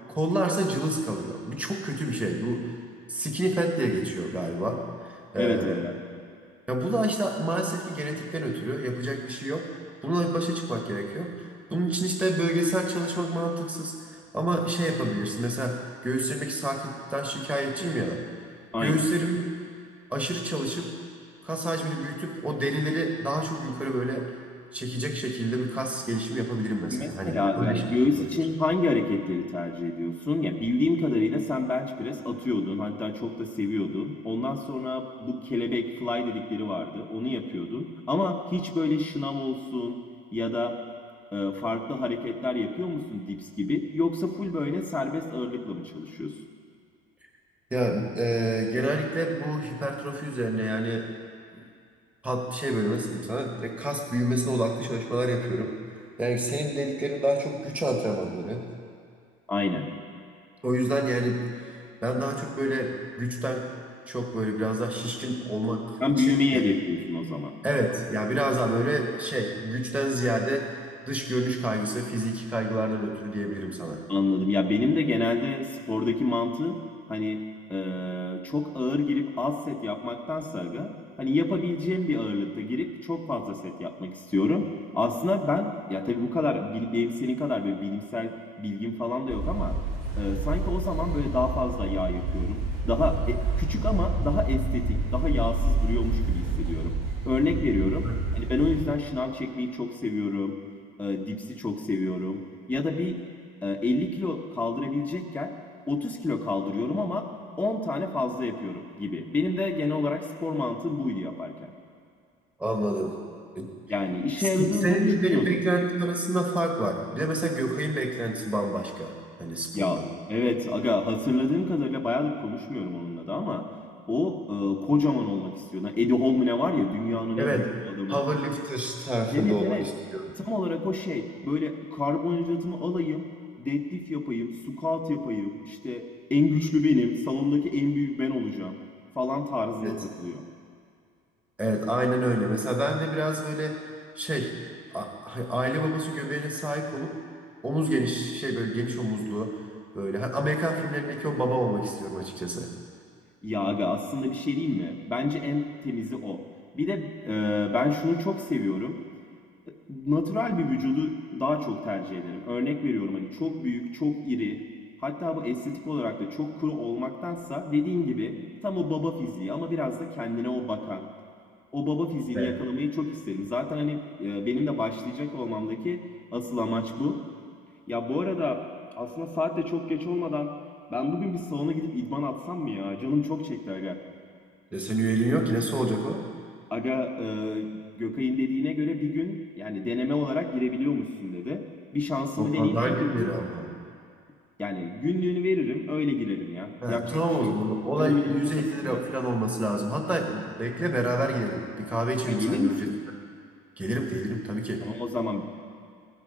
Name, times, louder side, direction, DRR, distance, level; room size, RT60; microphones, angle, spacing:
voice 1, 0.1-2.8 3.1-5.8 6.7-9.7 10.0-18.2 18.8-19.4 20.1-20.9 21.4-24.2 24.7-27.8 28.1-28.2 47.7-51.1 51.5-51.6 52.2-55.7 56.2-58.7 60.6-63.7 64.1-66.6 67.6-70.8 71.1-74.0 98.0-98.2 112.6-113.2 113.5-113.7 114.4-119.1 119.4-120.0 127.4-127.7 128.1-129.8 130.1-130.2 139.8-139.9 141.6-143.8 144.1-144.5 144.9-147.2 147.6-149.7 149.9-152.7 172.3-172.5 184.7-186.2 192.4-193.7 196.8-202.9 203.8-204.8, right 1 dB, 10° right, 2 dB, 1.4 m, -28 dB
voice 2, 5.4-6.0 18.7-19.0 26.9-40.0 40.3-40.8 41.3-46.3 59.5-59.9 66.0-67.5 74.1-76.8 77.1-77.4 77.7-80.9 81.2-84.7 84.9-89.7 90.2-96.9 97.3-98.1 98.3-100.6 101.0-102.4 102.7-103.2 103.6-105.5 105.9-107.3 107.6-111.7 113.9-115.6 119.7-120.0 120.3-123.6 124.1-128.2 129.3-129.9 130.4-133.3 133.6-138.8 139.1-140.4 153.4-156.4 156.7-159.0 159.7-164.6 165.0-168.4 168.6-171.0 171.7-176.0 176.3-177.2 177.9-178.6 179.0-180.5 180.9-184.0 186.7-187.7 188.0-191.6 191.9-193.3 194.6-197.2 198.0-199.0 202.3-203.0 204.8-205.4, left 3 dB, 10° left, 1 dB, 0.9 m, -28 dB
sound 1, 89.3-98.8, right 2 dB, 85° right, 3.4 m, -28 dB
16.0 x 12.5 x 5.1 m, 2.2 s
cardioid pair, 160°, 17 cm